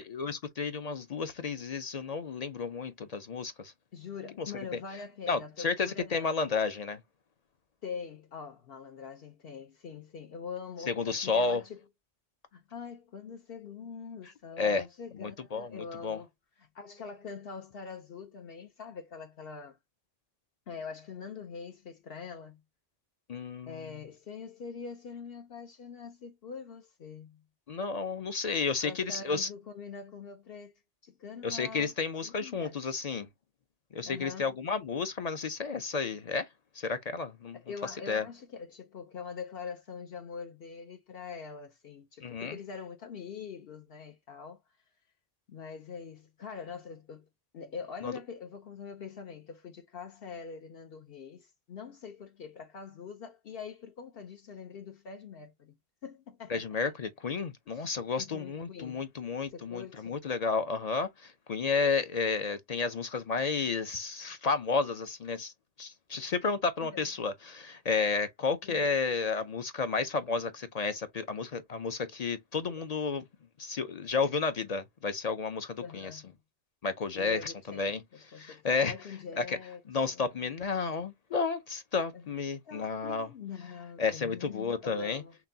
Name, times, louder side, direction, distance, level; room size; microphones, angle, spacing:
voice 1, 0.0-3.7 4.4-4.8 5.3-7.0 10.9-11.6 14.6-14.8 15.2-16.2 23.3-23.8 27.7-29.5 31.4-33.3 33.9-36.5 36.7-38.2 42.2-42.6 48.0-48.1 56.5-65.5 65.8-73.2 73.6-76.2 76.8-78.0 78.3-78.9 79.4-79.6 79.9-83.3 84.0-85.2, left 4 dB, 50° left, 0.5 m, -32 dB
voice 2, 3.9-6.3 7.8-10.9 11.2-11.8 12.5-16.3 16.6-19.8 20.7-22.6 23.7-27.4 28.6-30.7 31.0-31.9 32.2-32.8 34.0-34.6 37.5-44.6 45.5-47.3 47.5-55.7 56.0-56.6 57.7-59.1 59.5-60.2 66.8-67.1 68.6-68.9 75.8-76.3 77.1-79.8 80.1-80.5 82.1-82.3 82.7-85.4, left 6 dB, 65° left, 0.9 m, -44 dB
5.9 x 2.2 x 2.6 m
omnidirectional pair, 1.1 m